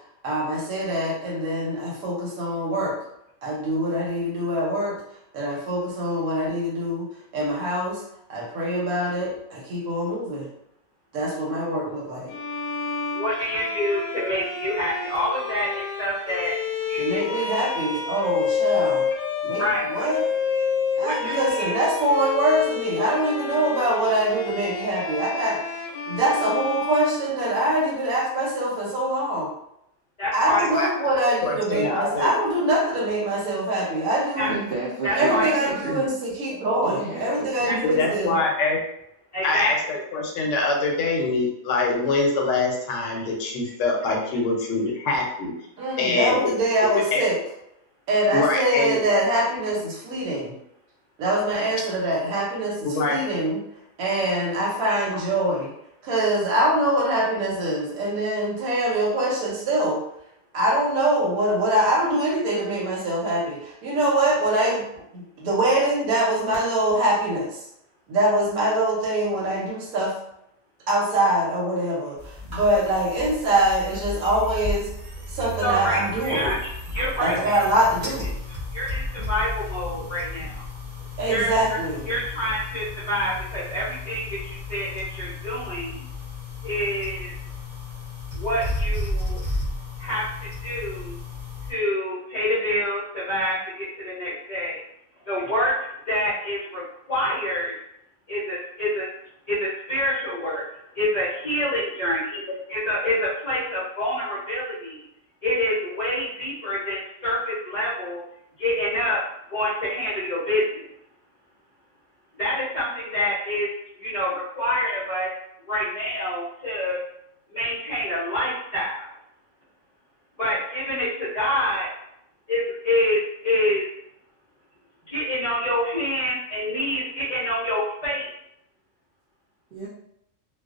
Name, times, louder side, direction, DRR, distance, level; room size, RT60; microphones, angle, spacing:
voice 1, 0.2-3.0 3.4-5.0 5.3-7.1 7.3-8.0 8.3-10.5 11.1-12.3 17.0-19.0 19.4-20.2 21.0-29.5 30.3-34.5 35.2-38.4 45.8-47.4 48.1-50.5 51.2-53.6 54.0-55.7 56.0-60.0 60.5-64.8 65.1-67.6 68.1-70.1 70.9-74.9 75.3-76.5 77.2-78.3 81.2-82.0, right 1 dB, 90° right, -3 dB, 1.1 m, -24 dB
Bowed string instrument, 12.3-28.0, left 6 dB, 90° left, 1.0 m, -29 dB
voice 2, 13.1-16.5 16.9-17.7 19.6-19.8 21.0-21.7 30.2-30.7 31.0-31.1 34.4-34.5 35.0-35.5 37.6-37.8 39.3-40.0 75.6-76.6 76.9-77.6 78.7-80.6 81.2-81.8 82.1-86.0 86.6-87.3 88.3-89.4 90.0-91.1 91.7-94.8 95.3-95.8 96.1-96.8 97.1-97.7 98.3-99.1 99.5-100.6 101.0-102.4 102.7-105.0 105.4-108.2 108.6-109.2 109.5-110.8 112.4-113.7 114.0-115.3 115.7-117.0 117.5-119.1 120.4-121.9 122.5-123.8 125.1-128.3, left 1 dB, 45° left, -9 dB, 0.5 m, -26 dB
voice 3, 31.4-32.3 37.8-38.8 39.4-45.5 46.0-46.4 47.1-47.2 48.3-49.0 52.8-53.2 102.3-102.4, left 3 dB, 70° left, 0 dB, 0.8 m, -24 dB
voice 4, 34.5-36.1 36.8-38.4 129.7-129.9, right 3 dB, 65° right, -7 dB, 0.5 m, -31 dB
sound 1, 72.2-91.7, left 2 dB, 35° right, 1.0 m, -33 dB
2.3 x 2.2 x 2.4 m, 0.76 s
omnidirectional pair, 1.5 m